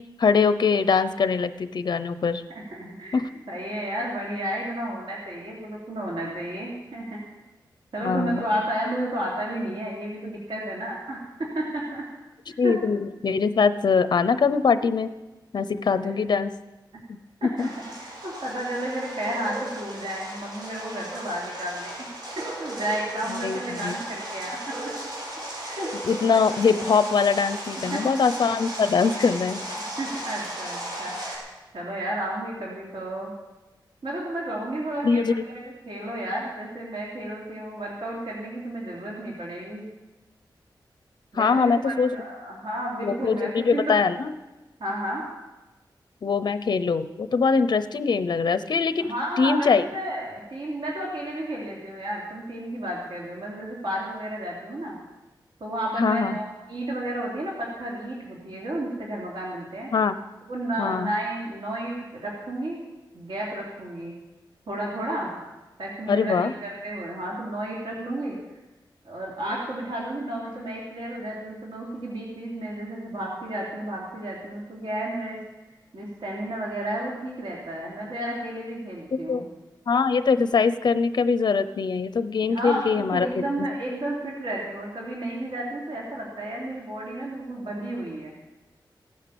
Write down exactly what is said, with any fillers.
खड़े होके डांस करने लगती थी गानों पर। सही है यार, बढ़िया है, इतना होना चाहिए, बिल्कुल होना चाहिए। चलो तुम्हें तो हाँ। आता है, मुझे तो आता भी नहीं है, ये भी तो दिक्कत है ना। जी, तुम मेरे साथ आना कभी पार्टी में, मैं सिखा दूंगी डांस। पता चले मेरे पैर हाथ ही टूट जाए, मम्मी मेरे को घर से बाहर निकाल दे। जाए काम में नहीं, चले डांस करके आ। इतना हिप हॉप वाला डांस नहीं करना, बहुत आसान सा डांस करना है। अच्छा अच्छा, चलो यार आऊंगी कभी तो। मैं तो तुम्हें कहूंगी थोड़ा गेम मुझे वगैरह खेलो यार, जैसे मैं खेलती हूँ, वर्कआउट करने की तुम्हें जरूरत नहीं पड़ेगी। हाँ वैसे हाँ, मैं तो सोच रही पर हाँ हूँ, वो बिल्कुल, जो वैसे तुमने जो भी तो। बताया ना, हाँ हाँ। वो मैं खेलूँ, वो तो बहुत इंटरेस्टिंग गेम लग रहा है उसके लिए, लेकिन हाँ हाँ, टीम मैं चाहिए। जैसे टीम, मैं तो अकेले भी खेल लेती हूँ यार, तुम टीम की बात कर रही हो, मैं जैसे पार्क वगैरह जाती हूँ ना, तो वहां पर हाँ मैं हाँ ईंट वगैरह होती है ना, पत्थर ईंट होती है जो जिससे घर मकान बनते हैं, हाँ वो हाँ। नाइन नौ ईंट रखूंगी, गैप रखूंगी थोड़ा थोड़ा, ताकि मतलब अरे वाह। रनिंग करते हुए, हाँ तो नौ ईंट रखूंगी, और आठ को बिठा दूंगी, नौ में से मैं एक प्लेयर हो जाती हूँ, तो मैं उसी के बीच बीच में जैसे जैसे भागती जाती हूँ भागती जाती हूँ, तो क्या है मेरे जो स्टेमिना वगैरह है वो ठीक रहता है, मैं तो यार अकेले भी ये खेलती तो, हूँ। हाँ ये तो एक्सरसाइज करने का भी जरूरत नहीं है, ये तो गेम हाँ खेल के ही बिल्कुल, हमारा एकदम फिटनेस। एकदम फिट रहती हूँ, और कभी नहीं भी जाती हूँ तो ऐसा लगता है यार मेरी बॉडी ना बिल्कुल बंधी हुई है।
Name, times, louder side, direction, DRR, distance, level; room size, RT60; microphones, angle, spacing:
voice 1, 0.2-2.4 3.1-3.2 8.0-8.5 12.6-15.1 15.5-16.5 17.4-17.7 23.3-24.0 26.0-29.6 35.0-35.4 41.3-42.1 43.0-44.3 46.2-49.1 49.4-49.8 56.0-56.4 59.9-60.1 60.8-61.1 66.1-66.5 79.1-79.5 79.9-83.3, left 5 dB, 60° left, 12 dB, 0.7 m, -22 dB
voice 2, 2.5-3.2 3.5-7.2 7.9-12.0 12.6-12.8 16.0-16.1 16.9-17.0 17.4-17.7 18.0-22.0 22.6-24.9 25.6-25.9 27.9-28.2 29.8-31.5 31.7-33.3 34.0-39.8 41.3-44.0 44.8-45.2 49.0-54.9 55.6-59.9 60.5-62.8 63.1-64.1 64.7-65.3 65.8-68.4 69.0-75.4 75.9-79.4 82.4-88.3, right 1 dB, 90° right, -4 dB, 3.0 m, -32 dB
sound 1, 17.6-31.4, right 1 dB, 65° right, 4.5 m, -36 dB
16.5 x 9.4 x 7.0 m, 1.1 s
wide cardioid pair, 150°, 8 cm